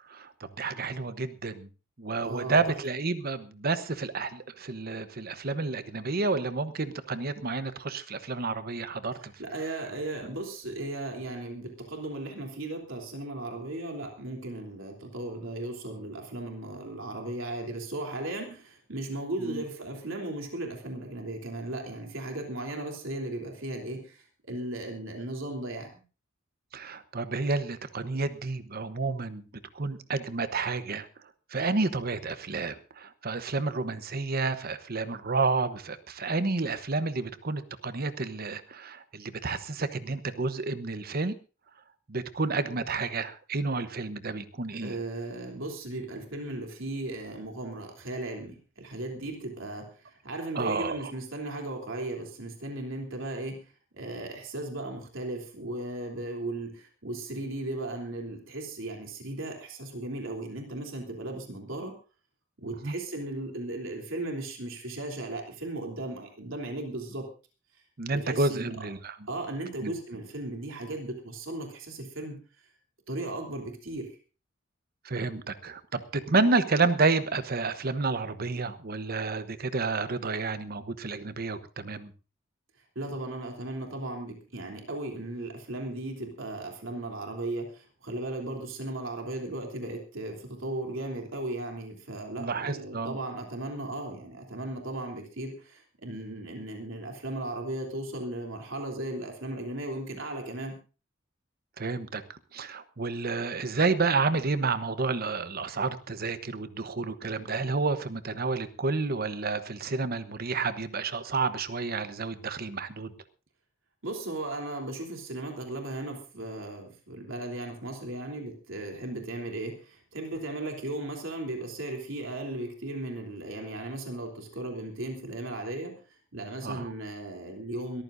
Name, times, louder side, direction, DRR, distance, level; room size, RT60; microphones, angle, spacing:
voice 1, 0.6-1.7 2.0-9.3 19.4-19.6 26.7-29.4 29.7-31.1 31.5-41.3 42.1-44.9 50.5-51.1 62.6-62.9 68.0-69.1 69.8-69.9 75.0-82.1 92.4-93.2 101.8-113.1 119.1-119.2 126.6-126.9, right 3 dB, 50° right, 12 dB, 1.0 m, -30 dB
voice 2, 2.2-2.7 9.4-26.0 42.8-42.9 44.8-53.6 53.9-61.9 62.6-67.3 68.0-68.8 69.3-72.3 73.1-74.1 82.9-100.8 114.0-128.0, right 2 dB, 75° right, 2 dB, 3.3 m, -36 dB
22.5 x 14.0 x 2.6 m, 0.34 s
head